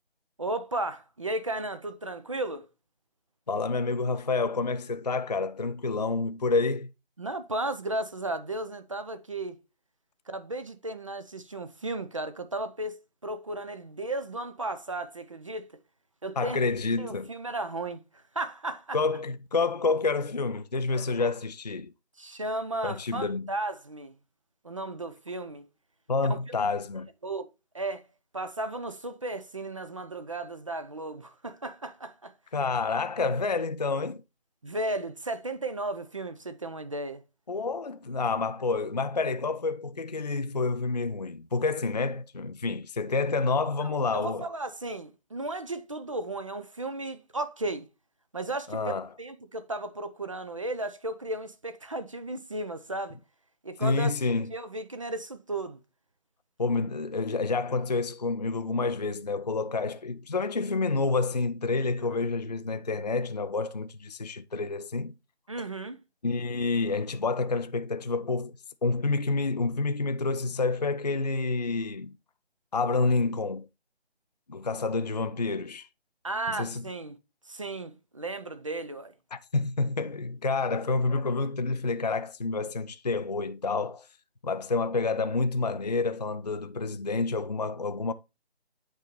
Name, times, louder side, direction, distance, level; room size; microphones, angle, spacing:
voice 1, 0.4-2.7 7.2-9.6 10.3-15.7 16.2-16.6 17.0-18.0 18.3-19.0 22.2-24.1 24.6-25.7 26.6-26.7 27.2-27.5 27.7-28.0 28.3-32.3 34.6-37.2 43.8-47.9 48.3-48.8 49.2-53.2 53.6-54.1 54.5-55.8 62.1-62.2 65.5-66.0 76.2-77.2 77.5-79.1, right 2 dB, 30° right, 0.6 m, -34 dB
voice 2, 3.5-6.9 16.4-17.3 18.9-21.9 22.8-23.5 26.1-27.1 32.5-34.2 37.5-44.5 48.7-49.1 53.8-54.5 56.6-65.1 66.2-68.6 68.8-72.1 72.7-73.7 74.5-75.9 76.5-76.8 79.3-84.1 84.4-88.1, left 3 dB, 40° left, 0.4 m, -28 dB
8.3 x 5.2 x 3.1 m
figure-of-eight pair, 160°, 32 cm